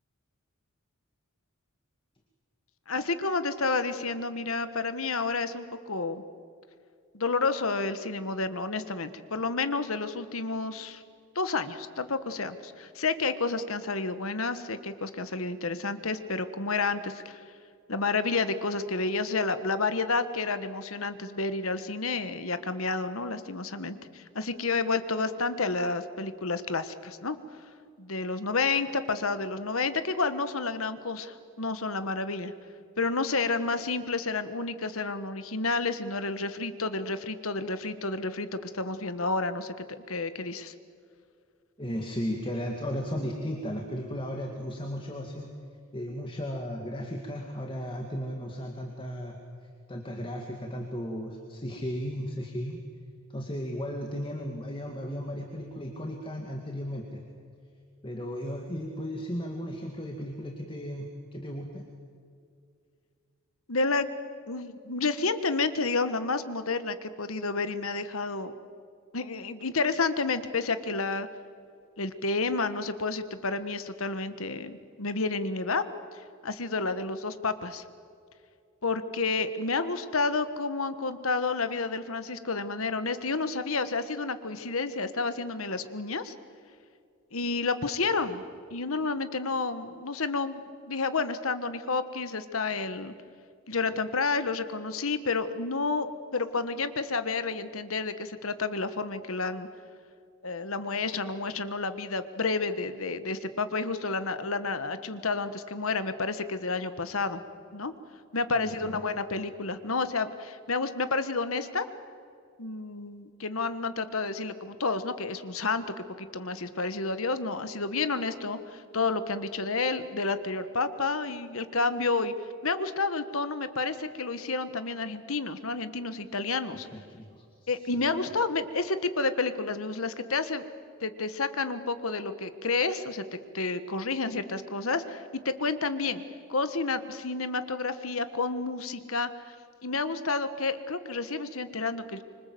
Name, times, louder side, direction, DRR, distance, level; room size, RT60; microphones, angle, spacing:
voice 1, 2.9-6.2 7.1-11.0 11.3-17.4 17.9-27.4 28.0-32.5 33.0-40.7 63.7-64.1 64.5-68.5 69.1-71.3 72.0-75.8 76.4-77.8 78.8-86.3 87.3-88.4 88.7-93.1 93.7-99.7 100.4-107.4 107.7-107.9 108.3-111.9 112.6-122.3 122.6-126.9 127.7-130.6 131.0-133.2 133.5-136.2 136.5-139.3 139.8-142.2, left 3 dB, 70° left, 11 dB, 1.4 m, -30 dB
voice 2, 41.8-45.5 45.9-49.4 49.6-52.8 53.3-57.2 58.0-61.8 108.6-109.0 126.7-127.9, equal, 25° left, 2 dB, 2.2 m, -35 dB
25.5 x 25.0 x 7.9 m, 2.3 s
head